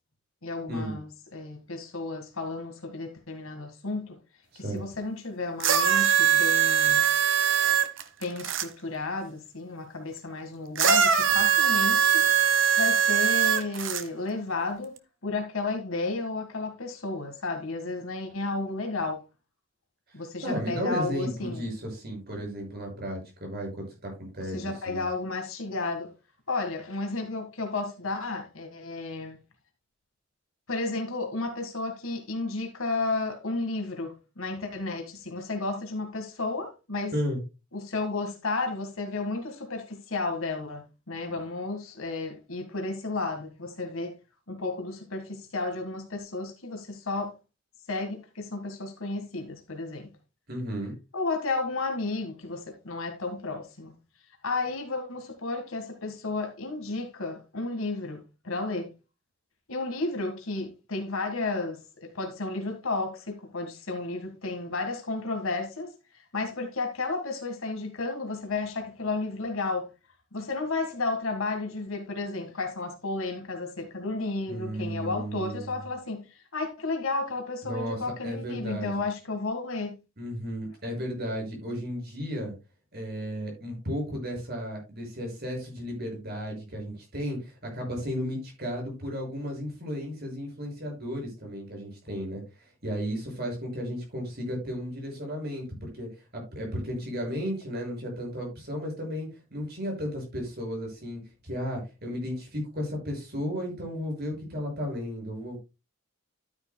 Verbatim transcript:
e Uhum. algumas, eh, pessoas falando sobre determinado assunto, que se Certo. você não tiver uma mente bem bem estruturada, assim, uma cabeça mais no lugar, você facilmente vai ser levado por aquela ideia ou aquela pessoa, sabe? E às vezes nem é algo legal. Você já Não, me dá um pega algo exemplo assim, disso, assim, por exemplo, na prática, vai, quando você tá com você tédio, já pega assim. algo mastigado. Olha, um exemplo que eu posso dar é, por exemplo, uma pessoa que indica um livro na internet, assim, você gosta de uma pessoa, mas Hum. o seu gostar, você vê muito superficial dela, né? Vamos, é, ir por esse lado, que você vê um pouco do superficial de algumas pessoas que você só segue porque são pessoas conhecidas, por exemplo. Uhum. Ou até algum amigo que você não é tão próximo. Aí vamos supor que essa pessoa indica um livro para ler. E um livro que tem várias. Pode ser um livro tóxico, pode ser um livro que tem várias controvérsias, mas porque aquela pessoa está indicando, você vai achar que aquilo é um livro legal. Você não vai se dar o trabalho de ver, por exemplo, quais são as polêmicas acerca do livro, quem é o autor. Você só vai Hum. falar assim: ai, que legal, aquela pessoa indicou Nossa, é aquele livro, então eu verdade. acho que eu vou ler. Uhum, é verdade. Hoje em dia, é, um pouco dessa, desse excesso de liberdade que a gente tem acaba sendo mitigado por algumas influências e influenciadores também que a gente tem, né? E aí isso faz com que a gente consiga ter um direcionamento, porque, a- é porque antigamente, né, não tinha tanta opção, mas também não tinha tantas pessoas assim que, ah, eu me identifico com essa pessoa, então eu vou ver o que que ela tá lendo, eu vou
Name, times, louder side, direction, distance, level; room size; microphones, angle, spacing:
voice 1, 0.4-4.2 4.5-7.1 8.2-12.2 12.8-14.9 15.2-19.2 20.1-21.6 24.4-26.1 26.5-29.4 30.7-37.1 37.7-44.1 44.5-47.3 47.9-50.1 51.1-53.9 54.4-58.9 59.7-69.9 70.3-80.0, left 3 dB, 75° left, 1.7 m, -32 dB
sound 1, 5.6-8.7 10.8-14.0 15.0-15.1, right 8 dB, 60° right, 1.1 m, -22 dB
voice 2, 20.4-25.1 37.1-37.4 50.5-50.9 74.5-75.8 77.6-78.9 80.2-82.5 82.9-105.6, equal, 45° right, 6.3 m, -34 dB
12.5 x 9.5 x 2.2 m
head